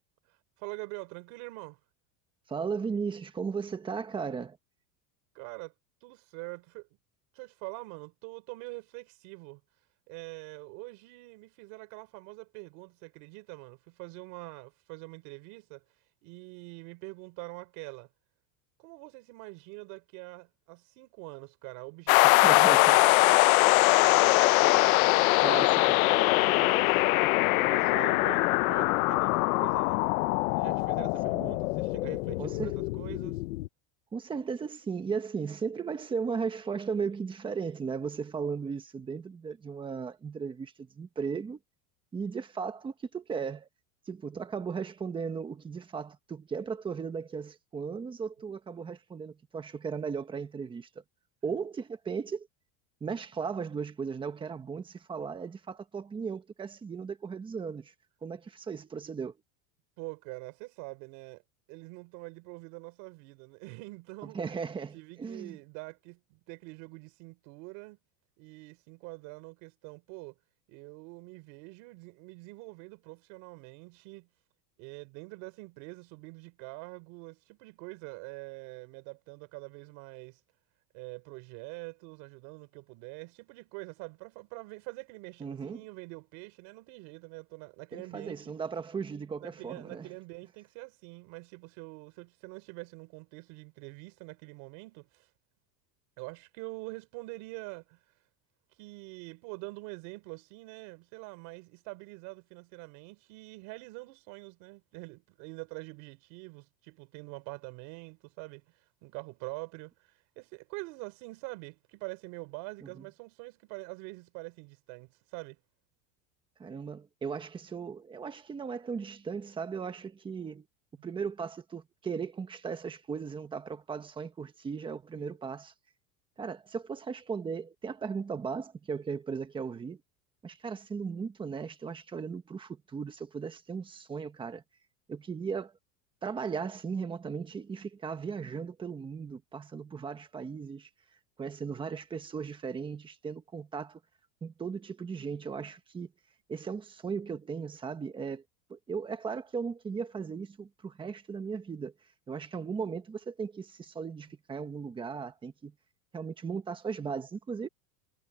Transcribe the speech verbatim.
Fala, Gabriel, tranquilo, irmão? Fala, Vinícius, como você tá, cara? Cara, tudo certo. Fe- Deixa eu te falar, mano, tô, tô meio reflexivo. É, hoje me fizeram aquela famosa pergunta, você acredita, mano? Fui fazer uma, fui fazer uma entrevista e me perguntaram aquela: como você se imagina daqui a, a cinco anos, cara? Objetivos de vida. Clássica. Você meio concorda comigo com coisa? Já te fizeram essa pergunta? Você chega a Com refletir sobre cer- essas coisas? com certeza sim. E assim, sempre vai ser uma resposta meio que diferente, né? Você falando isso dentro de de uma entrevista de emprego e de fato o que tu quer. Tipo, tu acabou respondendo o que de fato tu quer pra tua vida daqui a cinco anos, ou tu acabou respondendo o que tu achou que era melhor pra entrevista? Ou, de repente, mesclava as duas coisas, né? O que era bom de se falar é de fato a tua opinião que tu quer seguir no decorrer dos anos. Como é que isso aí se procedeu? Pô, cara, você sabe, né? Eles não estão ali pra ouvir da nossa vida, né? Então, tive que dar que- ter aquele jogo de cintura e se enquadrar na questão. Pô, eu me vejo des- me desenvolvendo profissionalmente é, dentro dessa empresa, subindo de cargo, esse tipo de coisa, é, me adaptando a cada vez mais é, projetos, ajudando no que eu puder, esse tipo de coisa, sabe? Pra, fa- pra ve- fazer aquele Uhum. merchanzinho, vender o peixe, né? Não tem jeito, né? Eu tô na- Tem naquele que fazer isso, ambiente. não dá pra fugir de qualquer Naquele, forma, né? naquele ambiente tem que ser assim, mas tipo, se eu, se eu, se eu não estivesse num contexto de entrevista naquele momento, eu acho que eu responderia que, pô, dando um exemplo assim, né, sei lá, mais estabilizado financeiramente e realizando sonhos, né, reali- indo atrás de objetivos, tipo, tendo um apartamento, sabe, um carro próprio, Esse- coisas assim, sabe, que parecem meio básicas, mas Uhum. são sonhos que pare- às vezes parecem distantes, sabe? Caramba, eu acho que se eu, eu acho que não é tão distante, sabe? Eu acho que o primeiro passo é tu querer conquistar essas coisas e não estar preocupado só em curtir, já é o primeiro passo. Cara, se eu fosse responder, tem a pergunta básica, que é o que a empresa quer ouvir, mas, cara, sendo muito honesto, eu acho que olhando para o futuro, se eu pudesse ter um sonho, cara, eu queria trabalhar assim remotamente e ficar viajando pelo mundo, passando por vários países, conhecendo várias pessoas diferentes, tendo contato com todo tipo de gente. Eu acho que esse é um sonho que eu tenho, sabe? É, eu, é claro que eu não queria fazer isso pro resto da minha vida. Eu acho que em algum momento você tem que se solidificar em algum lugar, tem que realmente montar suas bases. Inclusive,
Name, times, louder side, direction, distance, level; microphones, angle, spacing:
voice 1, 0.3-1.8 5.3-5.7 6.0-6.9 7.3-9.6 10.1-15.8 16.2-18.1 18.8-23.6 24.0-30.0 30.6-33.4 60.0-61.4 61.7-64.7 64.9-68.0 68.4-70.4 70.7-74.3 74.8-80.4 80.9-88.6 89.4-95.3 96.2-98.0 98.8-115.6 125.2-125.4, right 27 dB, 50° right, 4.4 m, -45 dB
voice 2, 2.5-4.6 22.2-23.0 25.4-26.0 31.3-31.5 32.4-32.7 34.1-41.6 42.1-43.7 44.1-51.0 51.4-52.5 53.0-57.9 58.2-59.3 64.3-65.6 85.4-85.8 87.9-90.1 112.8-113.0 116.6-120.7 121.0-125.7 126.4-130.0 130.4-134.6 135.1-135.7 136.2-140.9 141.4-144.0 144.4-146.1 146.5-148.4 148.7-151.9 152.3-155.7 156.1-157.7, right 6 dB, 10° right, 1.3 m, -36 dB
sound 1, 22.1-33.7, left 21 dB, 80° left, 0.8 m, -23 dB
supercardioid pair, 175°, 42 cm